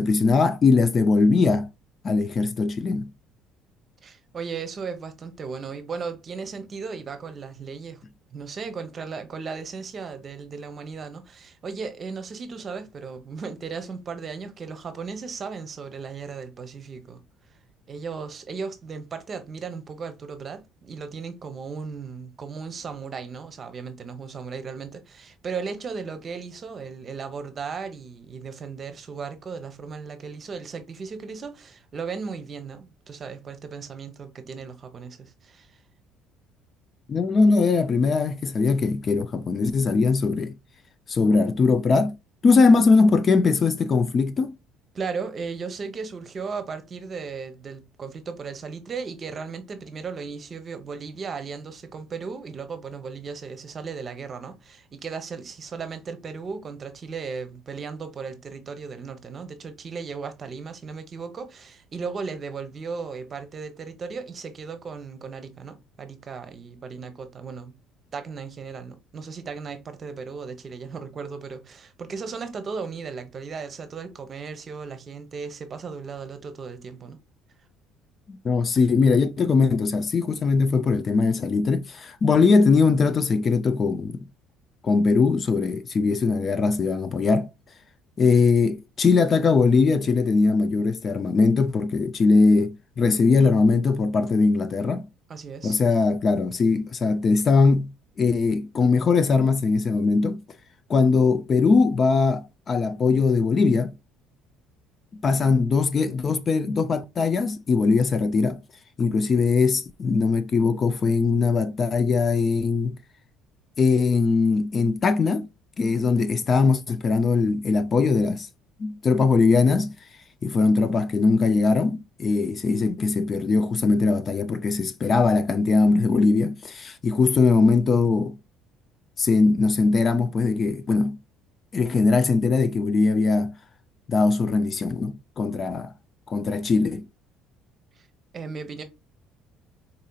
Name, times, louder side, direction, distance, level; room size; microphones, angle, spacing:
voice 1, 0.0-1.7 2.0-3.1 37.1-40.5 41.1-42.1 42.4-44.6 78.3-84.2 84.8-87.5 88.2-95.0 95.6-97.9 98.2-100.4 100.9-103.9 105.1-108.6 109.0-113.0 113.8-115.5 115.8-118.5 118.8-119.9 120.4-128.4 129.2-131.2 131.7-133.5 134.1-135.9 136.3-137.0, left 4 dB, 35° left, 0.4 m, -21 dB
voice 2, 4.0-8.0 8.3-17.2 17.9-35.8 44.9-67.7 68.1-77.2 95.3-95.8 138.0-138.1 138.3-138.8, right 5 dB, 40° right, 0.8 m, -36 dB
3.9 x 2.7 x 2.3 m
supercardioid pair, 95°, 0 cm